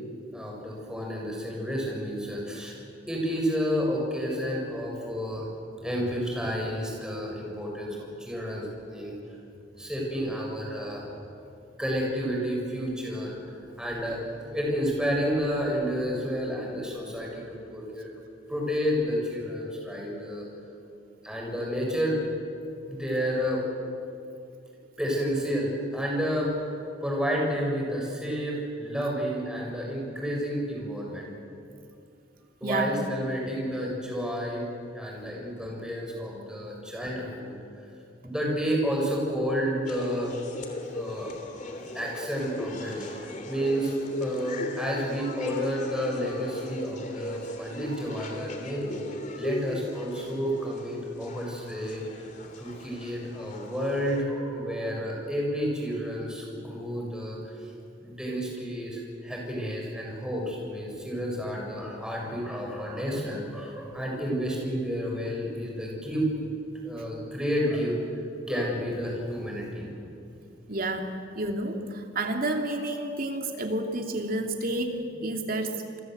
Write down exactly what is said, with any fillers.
of the fun and the celebration means uh, it is a occasion of uh, emphasize the importance of children in shaping our uh, collectivity future and uh, it inspiring the individual and the society to protect, protect the children's right uh, and the nature their uh, essential and uh, provide them with a safe loving and uh, encouraging environment Yeah, while celebrating the joy and the inconvenience of the childhood. The day also called the uh, action trumpet means uh, as we honor the legacy of the Pandit Jawaharlal Nehru, let us also commit ourselves to create a world where every children's grow the dynasties, happiness, and hopes. Means children are the heartbeat of a nation, and investing their well is the gift. Uh, great gift can be the humanity. yeah, you know, another meaning things about the Children's Day is that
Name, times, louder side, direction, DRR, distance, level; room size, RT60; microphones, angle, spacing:
voice 1, 0.3-2.8 3.1-5.5 5.8-9.1 9.8-11.1 11.8-13.3 13.8-14.2 14.5-18.1 18.5-20.5 21.2-22.1 22.9-23.6 25.0-26.5 27.0-31.3 32.6-34.7 34.9-37.6 38.2-40.3 40.9-41.3 41.9-43.9 44.2-49.0 49.4-52.3 52.6-57.5 58.0-66.2 66.8-68.2 68.5-69.9, equal, 5° right, -1 dB, 6.9 m, -30 dB
voice 2, 32.6-33.0 60.9-61.1 63.1-63.2 70.7-76.0, right 2 dB, 50° right, 4 dB, 2.8 m, -30 dB
sound 1, 39.8-54.2, left 1 dB, 40° left, 3.1 m, -38 dB
28.5 x 23.5 x 8.0 m, 2.6 s
head